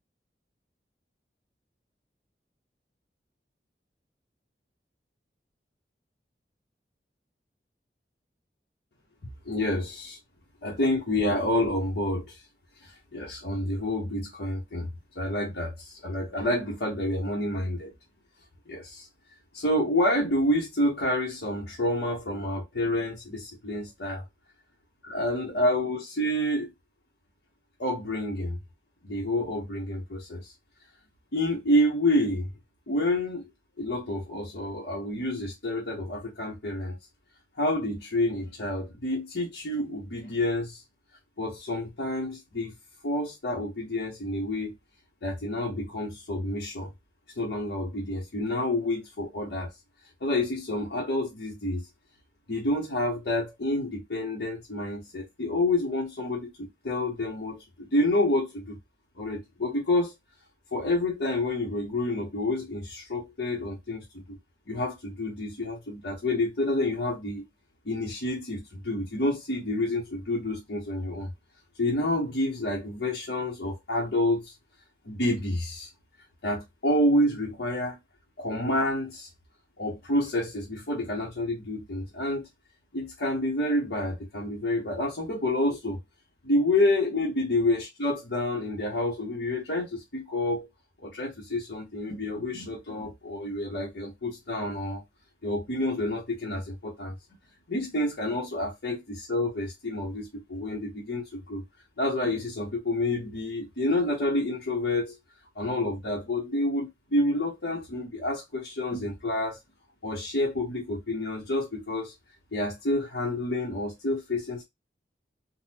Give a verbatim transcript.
Yes, I think we are all on board. Yes, on the whole Bitcoin thing. So I like that. I like I like the fact that we are money minded. Yes. So why do we still carry some trauma from our parents' discipline style? And I will say upbringing, the whole upbringing process. In a way, when a lot of us, or I will use the stereotype of African parents, how they train a child, they teach you obedience, but sometimes they force that obedience in a way that it now becomes submission. It's no longer obedience. You now wait for others. That's why you see some adults these days, they don't have that independent mindset. They always want somebody to tell them what to do. They know what to do already, but because for every time when you were growing up, you're always instructed on things to do. You have to do this, you have to do that. When they tell them you have the initiative to do it, you don't see the reason to do those things on your own. So it now gives like versions of adults, babies that always require commands or processes before they can actually do things. And it can be very bad. It can be very bad. And some people also, the way maybe they were shut down in their household, maybe you were trying to speak up or try to say something, maybe you're always shut up or you were like um, put down or your opinions were not taken as important. These things can also affect the self-esteem of these people when they begin to grow. That's why you see some people maybe they're not naturally introverts and all of that, but they would be reluctant to maybe ask questions in class or share public opinions just because they are still handling or still facing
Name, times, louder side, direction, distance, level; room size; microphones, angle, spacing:
voice 1, 9.5-10.2 10.6-12.2 13.1-14.9 15.2-17.9 18.7-19.1 19.5-24.2 25.0-26.7 27.8-28.6 29.0-30.5 31.3-32.5 32.9-33.5 33.8-37.0 37.6-40.8 41.4-42.7 43.0-44.7 45.2-46.9 47.4-49.7 50.2-51.8 52.5-58.8 59.2-60.1 60.7-64.2 64.7-67.4 67.8-71.3 71.8-74.5 75.1-75.9 76.4-78.0 78.4-79.3 79.8-82.5 82.9-86.0 86.4-90.7 91.0-95.0 95.4-97.1 97.7-101.6 102.0-105.2 105.6-109.6 110.0-112.1 112.5-114.6, left 1 dB, 75° left, 1.0 m, -28 dB
3.9 x 2.1 x 2.7 m
head